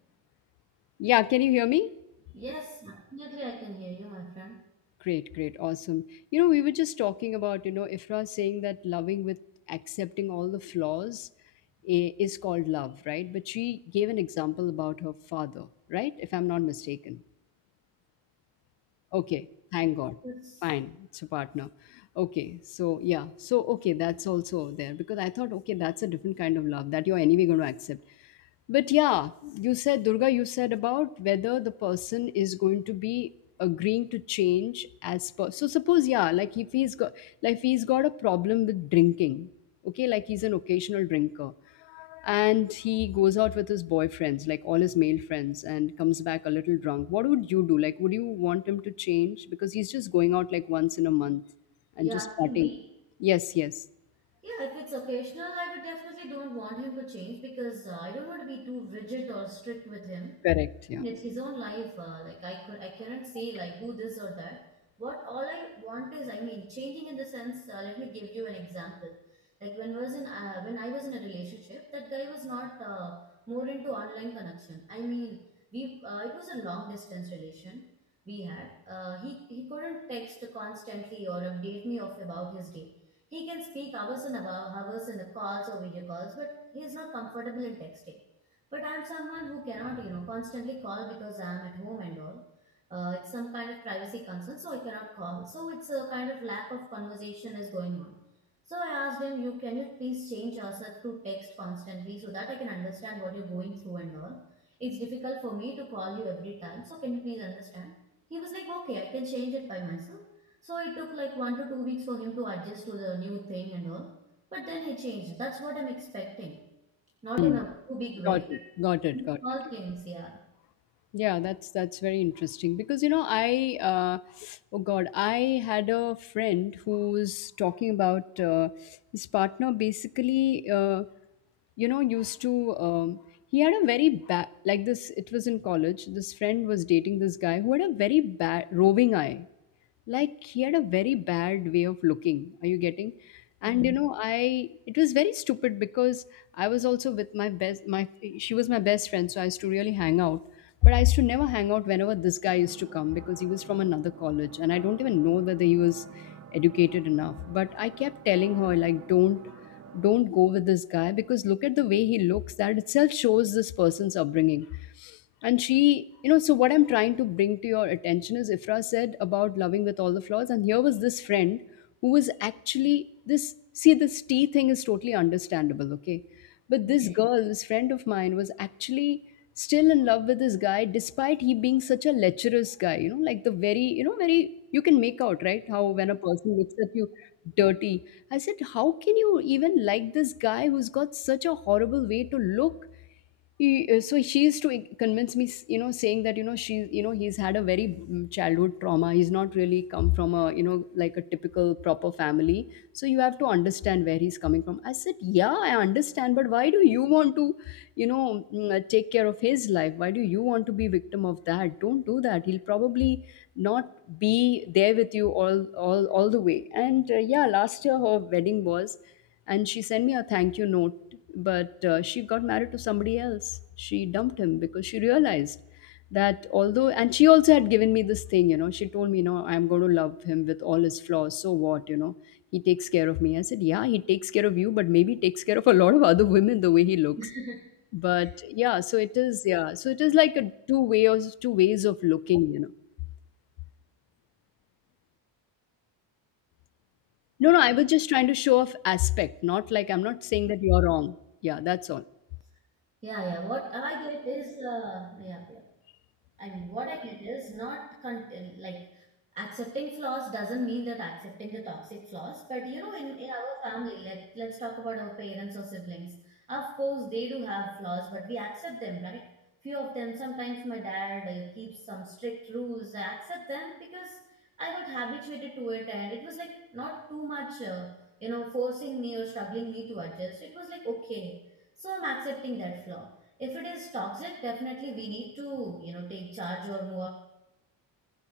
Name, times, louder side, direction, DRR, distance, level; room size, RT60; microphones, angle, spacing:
voice 1, 1.0-1.9 5.0-6.0 6.3-9.4 9.7-11.3 11.8-17.2 19.1-19.5 19.7-20.1 20.6-21.0 21.3-21.7 22.2-28.0 28.7-33.3 33.6-39.5 39.8-41.5 41.9-51.4 52.0-52.7 53.2-53.7 60.4-61.0 117.4-117.6 118.3-118.4 118.8-119.4 121.1-128.7 129.1-131.1 131.8-133.2 133.5-139.5 140.1-143.1 143.6-144.7 144.9-146.2 146.6-150.4 150.8-156.0 156.5-159.4 159.9-164.7 165.0-171.6 172.0-176.2 176.7-179.2 179.6-187.1 187.6-188.0 188.3-192.7 193.6-201.2 201.5-202.6 202.9-213.2 213.6-218.9 219.5-220.9 221.3-223.4 223.8-225.6 225.8-232.1 232.5-237.2 237.9-242.7 247.4-251.1 251.4-252.0, left 17 dB, 65° left, 18 dB, 0.6 m, -25 dB
voice 2, 2.3-4.6 20.2-20.7 52.0-52.8 54.4-60.4 60.9-64.6 65.0-69.2 69.6-75.4 75.7-77.9 78.3-82.9 83.3-88.2 88.7-92.4 92.9-98.2 98.7-104.4 104.8-108.0 108.3-110.2 110.6-114.1 114.5-116.6 117.2-118.6 119.1-120.4 143.6-144.0 176.9-177.1 237.2-237.7 238.2-238.3 253.0-255.7 256.4-259.0 259.4-269.3 269.6-274.2 274.6-281.4 281.8-287.1, right 1 dB, 15° right, 0 dB, 1.8 m, -37 dB
Kölner Dom Plenum, 152.5-160.2, right 8 dB, 35° right, 0.6 m, -47 dB
21.5 x 16.0 x 3.0 m, 0.95 s
cardioid pair, 155°, 45 cm